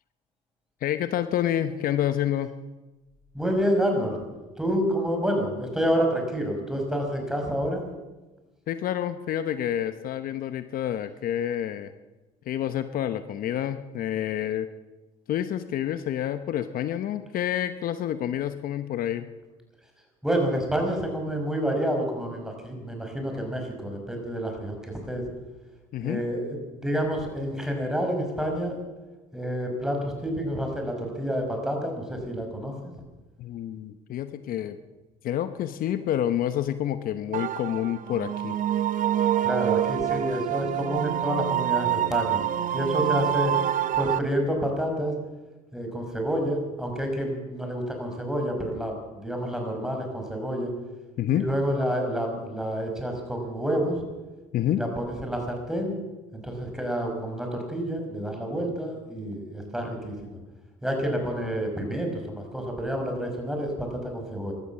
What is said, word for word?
Hey, ¿qué tal, Tony? ¿Qué andas haciendo? Muy bien, Arnold. Tú, como, bueno, estoy ahora tranquilo. ¿Tú estás en casa ahora? Sí, claro, fíjate que estaba viendo ahorita qué, qué iba a hacer para la comida. Eh, tú dices que vives allá por España, ¿no? ¿Qué clases de comidas comen por ahí? Bueno, en España se come muy variado, como me imagi- me imagino que en México, depende de la región que estés. Ujú. Eh, digamos, en general en España, eh, platos típicos va a ser la tortilla de patata, no sé si la conoces. Mm, Fíjate que creo que sí, pero no es así como que muy común por aquí. Claro, aquí sí, eso es común en todas las comunidades de España. Y eso se hace pues friendo patatas eh, con cebolla, aunque hay quien no le gusta con cebolla, pero la, digamos la normal es con cebolla. Y Ujú, luego la, la- la echas con huevos y ujú. la pones en la sartén, entonces queda como una tortilla, le das la vuelta y está riquísima. Y hay quien le pone pimientos o más cosas, pero digamos la tradicional es patata con cebolla.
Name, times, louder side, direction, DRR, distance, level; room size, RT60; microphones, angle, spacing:
voice 1, 0.8-2.5 8.7-11.9 12.5-14.7 15.3-19.3 25.9-26.2 33.4-34.8 35.2-38.6 51.2-51.5 54.5-54.8, left 11 dB, 60° left, 11 dB, 0.8 m, -28 dB
voice 2, 3.3-4.2 4.6-7.8 20.2-25.2 26.0-28.8 29.3-32.9 39.4-42.4 42.7-43.6 43.9-45.1 45.7-50.7 51.3-54.0 54.7-56.0 56.3-60.4 60.8-64.5, equal, 5° right, 3 dB, 5.4 m, -28 dB
sound 1, 37.3-44.2, right 11 dB, 50° right, 0.8 m, -26 dB
15.5 x 12.0 x 7.5 m, 1.1 s
supercardioid pair, 80°, 17 cm